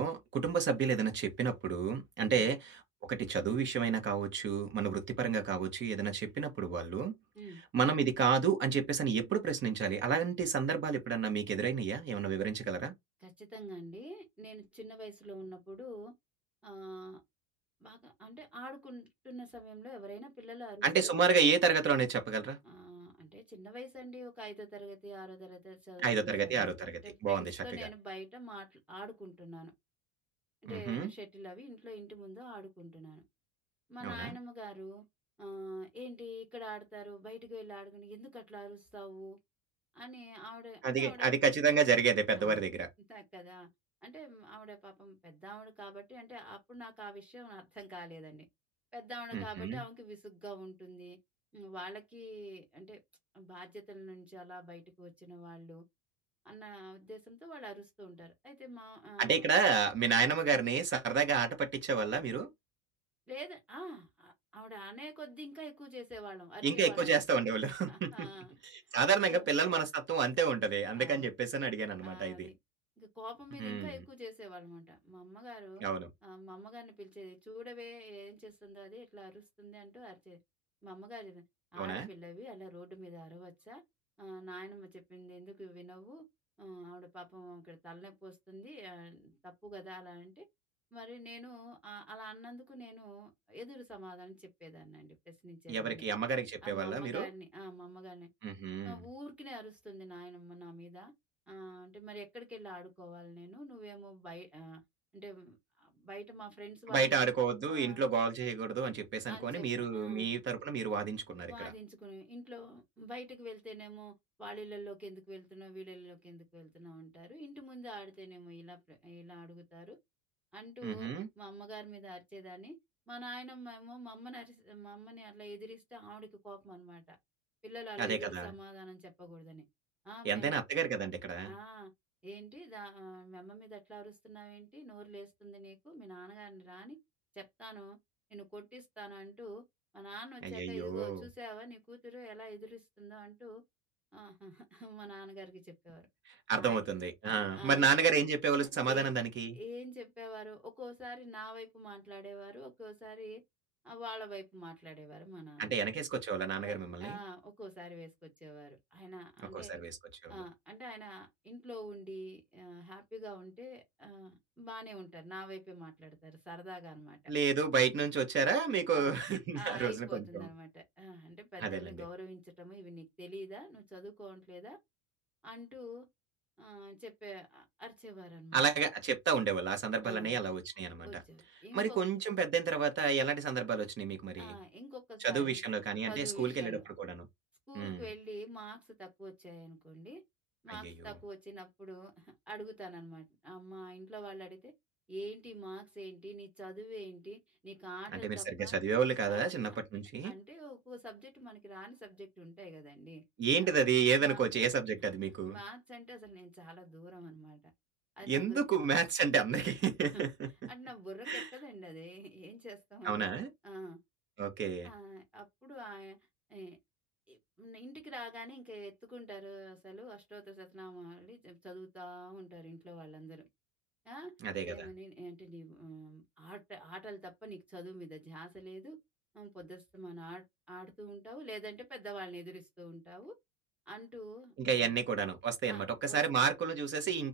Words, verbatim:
కుటుంబ సభ్యులేదైనా చెప్పినప్పుడు అంటే, ఒకటి చదువు విషయమైనా కావచ్చు, మన వృత్తిపరంగా కావచ్చు, ఏదైనా చెప్పినప్పుడు వాళ్ళు, హ్మ్. మనం ఇది కాదు అని చెప్పేసని ఎప్పుడు ప్రశ్నించాలి? అలాంటి సందర్భాలెప్పుడన్నా మీకెదురైనయా? ఏమన్నా వివరించగలరా? ఖచ్చితంగా అండి. నేను చిన్న వయసులో ఉన్నప్పుడు ఆహ్, బాగా అంటే ఆడుకుంటున్న సమయంలో ఎవరైనా పిల్లలు అంటే అరిస్తే సుమారుగా ఏ తరగతిలో అనేది చెప్పగలరా? ఆహ్, అంటే చిన్న వయసండి. ఒక ఐదో తరగతి, ఆరో తరగతి ఐదో చదువుతున్న తరగతి, ఆరో సమయంలో. అంటే తరగతి. బావుంది ఫ్రెండ్స్‌తో చక్కగా. నేను బయట మాట్ల్ ఆడుకుంటున్నాను. అంటే హుహు. షటిల్ అవి ఇంట్లో ఇంటి ముందు ఆడుకుంటున్నాను. మా అవునా? నాయనమ్మ గారు ఆహ్, "ఏంటి ఇక్కడ ఆడతారు, బయటికి వెళ్లి ఆడుకోండి. ఎందుకట్లా అరుస్తావు?" అని ఆవిడ అంటే అది ఆవిడ అది ఖచ్చితంగా జరిగేదే ఆ! పెద్దవారి దగ్గర. అంతే కదా! అంటే మ్, ఆవిడ పాపం పెద్దావిడ కాబట్టి అంటే అప్పుడు నాకు ఆ విషయం అర్థం కాలేదండి. పెద్దావిడ హుహు. కాబట్టి ఆమెకి విసుగ్గా ఉంటుంది. హ్మ్. వాళ్ళకి అంటే బాధ్యతల నుంచి అలా బయటకు వచ్చిన వాళ్ళు అన్న ఉద్దేశంతో వాళ్ళు అరుస్తూ ఉంటారు. అయితే మా అంటే ఆహ్, ఇక్కడ మీ నాయనమ్మ గారిని సరదాగా ఆట పట్టించేవాళ్ళా మీరు? లేదు ఆ! ఆ- ఆవిడ అనే కొద్దీ ఇంకా ఎక్కువ చేసేవాళ్ళం. ఇంకా ఎక్కువ అరిచేవాళ్ళం. చేస్తా ఉండేవాళ్ళు. ఆ! సాధారణంగా అయితే పిల్లల మనస్తత్వం అంతే ఉంటది. అందుకని అవును. చెప్పేసని ఆ! అడిగాననమాట ఇది. అది. ఇంక కోపం మీద ఇంకా హ్మ్. ఎక్కువ చేసేవాళ్ళమాట. మా అమ్మగారు అవును. ఆహ్, మా అమ్మగారిని పిలిచేది. చూడవే ఏం చేస్తుందో అది ఇట్లా అరుస్తుంది అంటూ అరిచేది. మా అమ్మగారు చెప్పేది, అవునా? "ఆడపిల్లవి అలా రోడ్డు మీద అరవచ్చా? ఆహ్, నాయనమ్మ చెప్పింది ఎందుకు వినవు? ఆహ్, ఆవిడ పాపం ఇక్కడ తలనొప్పొస్తుంది. ఆహ్, తప్పు గదా!" అలా అంటే మరి నేను ఆహ్, అలా అన్నందుకు నేను ఎదురు సమాధానం చెప్పేదాన్నండి. ప్రశ్నించేదాన్ని. ఎవరికి అమ్మగారికి ఆ! మా చెప్పేవాళ్ళా మీరు? అమ్మగారిని ఆ! మా అమ్మగారిని హుహు. ఆ! ఊరికనే అరుస్తుంది నాయనమ్మ నా మీద. ఆహ్, అంటే మరి ఎక్కడికెళ్ళి ఆడుకోవాలి నేను? నువ్వేమో బై ఆహ్, అంటే ఆహ్, బయట మా ఫ్రెండ్స్ బయట వాళ్ళు ఆడుకోవద్దు, ఆ! ఇంట్లో గోల చేయకూడదు అని అని చెప్పేసనుకోని చెప్పి మీరు ఆ! మీ తరపున మీరు వాదించుకున్నారిక్కడ. వాదించుకుని ఇంట్లో బయటకి వెళ్తేనేమో వాళ్ళ ఇళ్ళల్లోకి ఎందుకు వెళ్తున్నావు? వీళ్ళ ఇళ్ళలోకి ఎందుకు వెళ్తున్నావు? అంటారు. ఇంటి ముందు ఆడితేనేమో ఇలా ప్ర ఇలా అడుగుతారు. అంటూ హుహు. మా అమ్మగారి మీద అరిచేదాన్ని. మా నాయనమ్మ ఏమో మా అమ్మని అరిసి మా అమ్మని అట్లా ఎదిరిస్తే ఆవిడకి కోపమనమాట. పిల్లలు అలా అదే ఎదురు కదా! సమాధానం చెప్పకూడదని. ఆ! మే ఎంతైనా అత్తగారు కదండీ ఇక్కడ. ఆ! ఏంటి దా ఆహ్, మీ అమ్మ మీద అట్లా అరుస్తున్నావేంటి? నోరు లేస్తుంది నీకు? మీ నాన్నగారిని రా అని చెప్తాను. నిన్ను కొట్టిస్తాను అంటూ మా నాన్నొచ్చాక అయ్యయ్యో! ఇదిగో చూసావా నీ కూతురు ఎలా ఎదురిస్తుందో అంటూ ఆహ్, మా నాన్నగారికి చెప్పేవారు. ఆయ అర్థమవుతుంది. ఆ! ఆ! ఆ! మరి నాన్నగారు ఏం చెప్పేవాళ్ళు ఏ సమాధానం దానికి? ఏం చెప్పేవారు? ఒక్కోసారి నా వైపు మాట్లాడేవారు. ఒక్కోసారి ఆహ్, వాళ్ళ వైపు మాట్లాడేవారు మా అంటే నాన్నగారు. ఎనకేసుకొచ్చేవాళ్ళా ఎ నాన్నగారు మిమ్మల్ని? ఆ! ఒక్కోసారి వేసుకొచ్చేవారు. ఆయన అంటే ఒక్కోసారి ఆ! వేసుకొచ్చేవాళ్ళు. అంటే ఆయన ఇంట్లో ఉండి ఆహ్, హ్యాపీగా ఉంటే ఆహ్, బానే ఉంటారు. నా వైపే మాట్లాడతారు సరదాగా అనమాట. లేదు బయట నుంచొచ్చారా మీకు ఆ! ఆ! ఆ రోజున కొంచెం అయిపోతుందనమాట. ఆ! అంటే పెద్దల్ని అదేలెండి. గౌరవించటం ఇవి నీకు తెలీదా? నువ్వు చదువుకోవట్లేదా? అంటూ ఆహ్, చెప్పే అ అరిచేవారనమాట. అలాగా చెప్తా ఉండేవాళ్ళు. ఆ ఆ! సందర్భాలనేయి అలా వచ్చినియనమాట. వచ్చేవారు. మరి ఇంకొ కొంచెం పెద్దయిన తర్వాత ఎలాంటి సందర్భాలొచ్చినియి మీకు మరి? ఆ! చదువు ఇంకొకసారి విషయంలో కానీ, అంటే చదువు విషయంలో స్కూలుకెళ్ళేటప్పుడు కూడాను? స్కూలుకి హ్మ్. వెళ్ళి మార్క్స్ తక్కువొచ్చాయనుకోండి. మార్క్స్ అయ్యయ్యో! తక్కువొచ్చినప్పుడు అడుగుతాననమాట. అమ్మ ఇంట్లో వాళ్ళడిగితే, "ఏంటి మార్క్స్ ఏంటి? నీ చదువేంటి? నీకు అంటే ఆటలు మీరు తప్ప" సరిగ్గా చదివేవాళ్ళు కాదా ఆహ్, చిన్నప్పటి నుంచి? అంటే ఒక్కో సబ్జెక్ట్ మనకి రాని సబ్జెక్టుంటాయి గదండీ! ఆహ్, ఏంటిదది? మా ఏదనుకోవచ్చు? ఏ సబ్జెక్ట్ అది మీకు? మ్యాథ్స్ అంటే అసలు నేను చాలా దూరం అనమాట. అది నాకు ఎందుకు మ్యాథ్స్ అంటే అందరికి? అంటే నా బుర్రకెక్కదండి అది. ఏం చేస్తాం అది. అవునా? ఆ! ఓకే. ఆ! అప్పుడు ఆయ ఎ ఇ ఇంటికి రాగానే ఇంక ఎత్తుకుంటారు అసలు అష్టోత్తర శతనామావళి చ చదువుతా ఉంటారు ఇంట్లో వాళ్ళందరూ. ఆ! అదే గదా! ఏమని అంటే నీ ఆహ్, ఆట ఆటలు తప్ప నీకు చదువు మీద ధ్యాస లేదు. ఆహ్, పొద్దస్తమాను ఆడ్ ఆడుతూ ఉంటావు. లేదంటే పెద్దవాళ్ళని ఎదిరిస్తూ ఉంటావు. అంటూ ఇంకా అసలు ఇయన్నీ కూడాను ఆ! వస్తాయన్నమాట. ఒక్కసారి వస్తాయి. మార్కులను చూసేసి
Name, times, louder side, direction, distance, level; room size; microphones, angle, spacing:
voice 1, 0.0-2.6 3.0-7.2 7.7-12.9 20.8-22.6 26.0-27.9 30.7-31.1 34.0-34.3 40.8-42.9 49.3-49.8 59.2-62.5 66.6-68.3 68.6-72.5 73.6-74.0 75.8-76.1 81.8-82.1 95.7-97.3 98.4-99.0 106.9-111.7 120.8-121.3 128.0-128.5 130.2-131.5 140.4-141.2 146.3-149.6 155.6-157.2 159.5-160.0 160.2-160.3 167.3-170.5 171.6-172.0 178.5-181.2 181.7-184.5 185.2-187.2 187.7-188.0 190.7-190.9 198.1-200.3 203.4-205.6 208.3-210.3 211.3-211.5 213.0-213.5 214.4-214.9 224.4-224.9 234.6-237.3, right 6 dB, 30° right, 1.1 m, -31 dB
voice 2, 13.2-16.1 16.6-17.2 17.8-21.2 22.6-29.7 30.6-33.2 33.9-35.0 35.4-39.4 39.9-41.3 42.3-42.6 43.1-43.7 44.0-48.5 48.9-51.2 51.5-53.0 53.3-55.8 56.4-59.5 63.3-67.1 67.9-68.6 69.1-69.5 71.0-71.3 72.0-72.6 73.0-75.8 76.2-80.4 80.8-81.4 81.7-83.8 84.2-86.3 86.6-90.4 90.9-96.1 96.6-98.3 98.8-101.1 101.5-104.8 105.1-107.2 107.7-108.0 109.3-110.3 111.4-120.0 120.5-121.1 121.4-122.8 123.1-127.2 127.6-129.6 130.0-130.6 131.4-131.9 132.2-137.0 137.3-138.0 138.3-139.6 139.9-143.6 144.1-146.1 146.5-146.9 147.2-147.8 148.9-149.1 149.5-153.4 153.8-155.7 156.6-159.7 160.3-167.2 168.9-169.2 169.5-174.8 175.4-176.1 176.6-178.6 180.0-180.4 181.0-182.0 184.3-185.6 186.0-186.8 187.7-190.2 190.6-194.7 195.1-198.8 199.3-199.8 200.2-203.3 203.6-203.7 204.2-204.4 205.4-207.6 208.2-208.6 210.1-210.2 210.7-213.4 213.6-214.0 214.8-216.2 216.5-216.8 217.3-223.5 224.0-224.4 224.6-229.0 229.3-233.3 233.9-235.0 235.7-236.5, right 1 dB, 5° right, 1.4 m, -47 dB
2.6 x 2.4 x 3.9 m
supercardioid pair, 125°, 36 cm